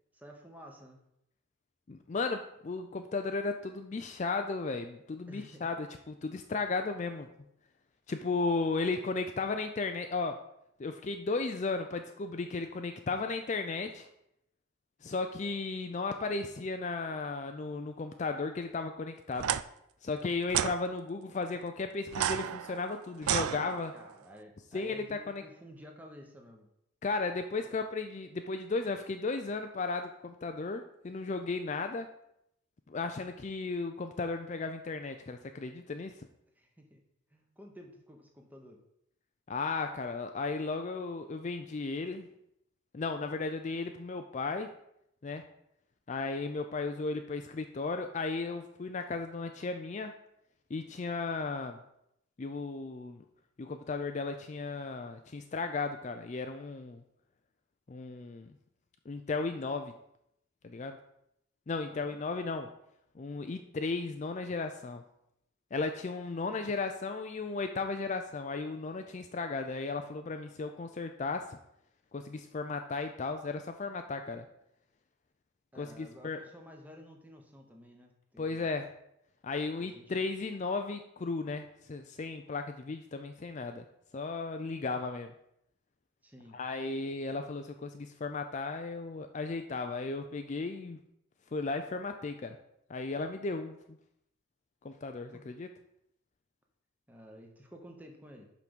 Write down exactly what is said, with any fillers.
Sai a fumaça, né? Mano, o computador era tudo bichado, velho. Tudo bichado, tipo, tudo estragado mesmo. Tipo, ele conectava na internet. Ó, eu fiquei dois anos pra descobrir que ele conectava na internet, só que não aparecia na, no, no computador que ele tava conectado. Só que aí eu entrava no Google, fazia qualquer pesquisa, ele funcionava tudo, jogava Aí, sem aí ele estar conectado. confundia a cabeça mesmo. Cara, depois que eu aprendi, depois de dois anos, eu fiquei dois anos parado com o computador e não joguei nada, achando que o computador não pegava internet, cara. Você acredita nisso? Quanto tempo tu ficou com esse computador? Ah, cara, aí logo eu, eu vendi ele. Não, na verdade eu dei ele pro meu pai, né? Aí meu pai usou ele para escritório. Aí eu fui na casa de uma tia minha e tinha. E o, e o computador dela tinha, tinha estragado, cara. E era um, um, um Intel i nove, tá ligado? Não, Intel i nove não. Um i três, nona geração. Ela tinha um nona geração e um oitava geração. Aí o nono tinha estragado. Aí ela falou pra mim se eu consertasse, conseguisse formatar e tal. Era só formatar, cara. É, Conseguisse agora o per... pessoal mais velho não tem noção também, né? Tem Pois que. é. Aí um i três e nove cru, né? Se- Sem placa de vídeo, também sem nada. Só ligava mesmo. Sim. Aí ela falou se eu conseguisse formatar, eu ajeitava. Aí eu peguei, fui lá e formatei, cara. Aí ela me deu um computador, você acredita? Ah, e tu ficou quanto tempo com ele?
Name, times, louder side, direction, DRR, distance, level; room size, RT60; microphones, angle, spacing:
voice 1, 0.1-1.0 5.3-5.7 23.9-26.7 36.5-37.0 37.3-38.8 61.9-62.2 75.7-78.7 79.7-80.2 86.2-86.6 95.3-95.4 97.1-98.5, equal, 10° right, 2 dB, 1.0 m, -52 dB
voice 2, 1.9-5.7 6.1-7.3 8.1-10.4 10.8-14.1 15.0-19.6 20.0-23.9 24.7-25.4 27.0-32.1 32.9-36.2 39.5-42.3 42.9-44.7 45.2-45.4 46.1-50.1 50.7-51.8 52.4-53.2 53.6-57.0 57.9-58.5 59.1-59.9 60.6-61.0 61.7-62.7 63.2-65.0 65.7-71.6 72.1-74.5 75.8-76.4 78.4-78.9 79.4-83.8 84.1-85.3 86.5-91.0 91.5-92.6 92.9-93.8 94.8-95.7, left 3 dB, 35° left, 6 dB, 0.4 m, -35 dB
sound 1, 19.4-19.6 20.5-20.8 22.1-24.1, right 10 dB, 90° right, 0.4 m, -32 dB
5.8 x 5.1 x 6.1 m, 0.78 s
head